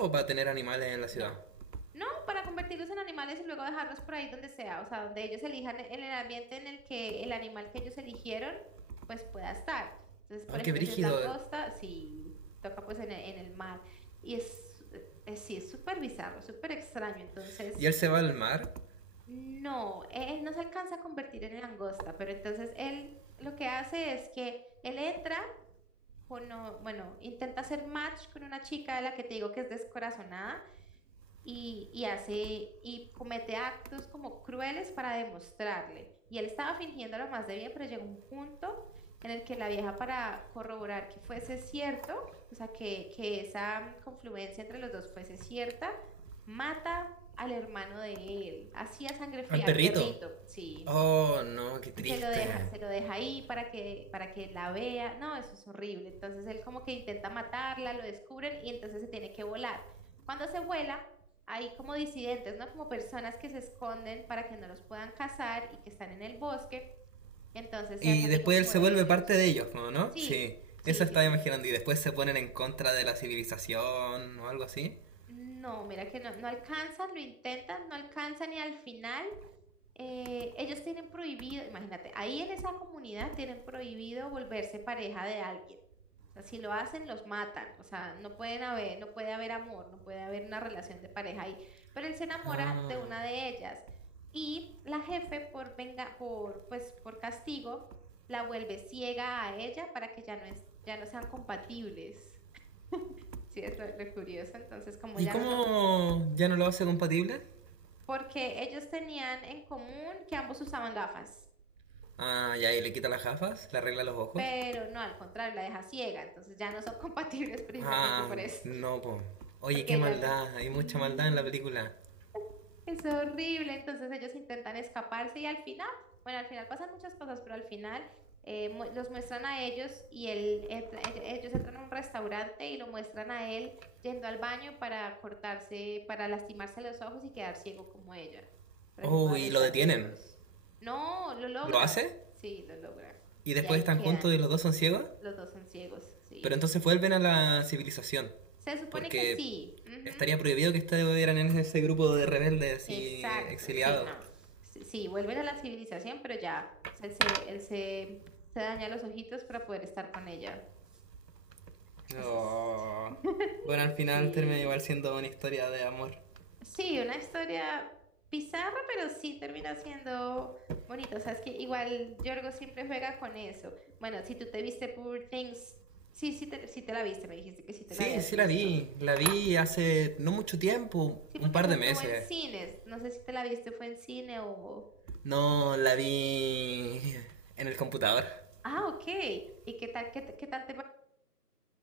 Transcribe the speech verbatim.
¿O para tener animales en la ciudad? No, no, para convertirlos en animales y luego dejarlos por ahí donde sea, o sea, donde ellos elijan, en el ambiente en el que el animal que ellos eligieron, pues pueda estar. Entonces, por oh, ejemplo, si es la costa, sí, toca pues en el, en el mar. Y es, es sí, es súper bizarro, súper extraño, entonces... ¿Y él se va al mar? No, él no se alcanza a convertir en langosta, pero entonces él lo que hace es que él entra, bueno, bueno intenta hacer match con una chica de la que te digo que es descorazonada y, y hace y comete actos como crueles para demostrarle. Y él estaba fingiendo lo más de bien, pero llegó un punto en el que la vieja, para corroborar que fuese cierto, o sea, que, que esa confluencia entre los dos fuese cierta, mata al hermano de él, así a sangre fría. ¿Al perrito? perrito? Sí. Oh, no, qué triste. Se lo deja, se lo deja ahí para que, para que la vea. No, eso es horrible. Entonces él como que intenta matarla, lo descubren y entonces se tiene que volar. Cuando se vuela, hay como disidentes, ¿no? Como personas que se esconden para que no los puedan cazar y que están en el bosque. Entonces, y después él se vuelve parte de ellos, ¿no? ¿no? Sí, sí. Eso sí, estaba sí. imaginando. Y después se ponen en contra de la civilización o algo así. No, mira que no, no alcanzan, lo intentan, no alcanzan y al final eh, ellos tienen prohibido, imagínate, ahí en esa comunidad tienen prohibido volverse pareja de alguien. O sea, si lo hacen, los matan. O sea, no pueden haber, no puede haber amor, no puede haber una relación de pareja ahí. Pero él se enamora ah. de una de ellas. Y la jefe, por venga, por, pues, por castigo, la vuelve ciega a ella para que ya no, es, ya no sean compatibles. Sí, es lo, lo curioso. Entonces, como ¿Y ya cómo no, ya no lo hace compatible? Porque ellos tenían en común que ambos usaban gafas. Ah, ya, y le quita las gafas, le arregla los ojos. Pero no, al contrario, la deja ciega. Entonces ya no son compatibles precisamente ah, por eso. No, po. Oye, Porque qué maldad, hay mucha maldad en la película. Es horrible. Entonces ellos intentan escaparse y al final, bueno, al final pasan muchas cosas, pero al final eh, los muestran a ellos y él entra, ellos entran a un restaurante y lo muestran a él yendo al baño para cortarse, para lastimarse los ojos y quedar ciego como ella. Oh, y lo detienen. No, lo logra. ¿Lo hace? Sí, lo logra. ¿Y después y están quedan. juntos y los dos son ciegos? Los dos son ciegos, sí. Pero entonces vuelven a la civilización. Se supone que sí. Uh-huh. Estaría prohibido que estuvieran en ese grupo de rebeldes y Exacto, exiliados. Sí, no. sí, vuelven a la civilización, pero ya él, se, él se, se daña los ojitos para poder estar con ella. Oh. Bueno, al final sí. termina igual siendo una historia de amor. Sí, una historia bizarra, pero sí termina siendo bonito. O sea, es que igual Yorgo siempre juega con eso. Bueno, si tú te viste Poor Things, sí, sí te, sí te la viste, me dijiste que sí te la viste. Sí, sí la vi, la vi hace no mucho tiempo, sí, un par de meses. Fue en cines, no sé si te la viste, fue en cine o... No, la vi en el computador. Ah, ok. ¿Y qué tal, qué, qué tal te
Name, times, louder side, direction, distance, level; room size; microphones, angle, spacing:
voice 1, 0.0-1.4 10.5-11.3 17.5-18.7 22.0-22.1 41.4-41.5 42.0-42.1 49.5-50.2 50.9-52.7 68.0-70.5 70.8-74.9 92.3-93.2 103.7-103.8 105.1-107.4 112.2-114.5 117.8-119.3 119.6-121.9 131.0-131.1 131.5-131.7 139.0-140.2 141.6-142.1 143.5-145.1 146.4-148.3 148.9-149.4 150.0-154.2 157.2-157.4 162.1-163.2 163.6-166.2 170.7-170.8 171.2-171.3 177.9-182.3 185.2-188.4 188.8-188.9, right 6 dB, 85° right, 0.6 m, -30 dB
voice 2, 1.9-8.6 9.1-9.9 10.3-12.3 12.6-15.0 15.3-17.8 19.3-23.1 23.4-24.5 24.8-25.5 26.3-30.7 31.4-36.1 36.3-38.7 39.2-42.2 42.5-45.9 46.5-47.1 47.4-50.1 50.5-50.9 52.0-59.8 60.3-61.0 61.5-66.8 67.5-69.2 70.1-70.4 70.8-71.0 75.3-79.3 80.0-85.6 86.4-93.8 94.3-97.8 98.3-100.6 100.9-102.2 102.9-103.0 103.5-105.6 108.1-111.3 114.4-118.8 119.9-120.3 120.7-121.5 122.9-125.9 126.3-128.0 128.5-133.7 134.0-138.4 139.0-139.7 140.0-140.1 140.8-142.0 142.4-143.1 143.6-144.3 145.2-146.5 148.7-150.3 152.9-154.2 154.8-156.6 157.0-158.2 158.6-160.6 162.2-162.3 163.2-163.9 164.1-164.8 166.6-167.9 168.3-170.5 170.9-175.7 176.1-178.7 181.3-184.8 188.6-189.4 189.8-190.8, right 2 dB, ahead, 0.3 m, -40 dB
9.2 x 6.1 x 2.4 m
figure-of-eight pair, 170°, 48 cm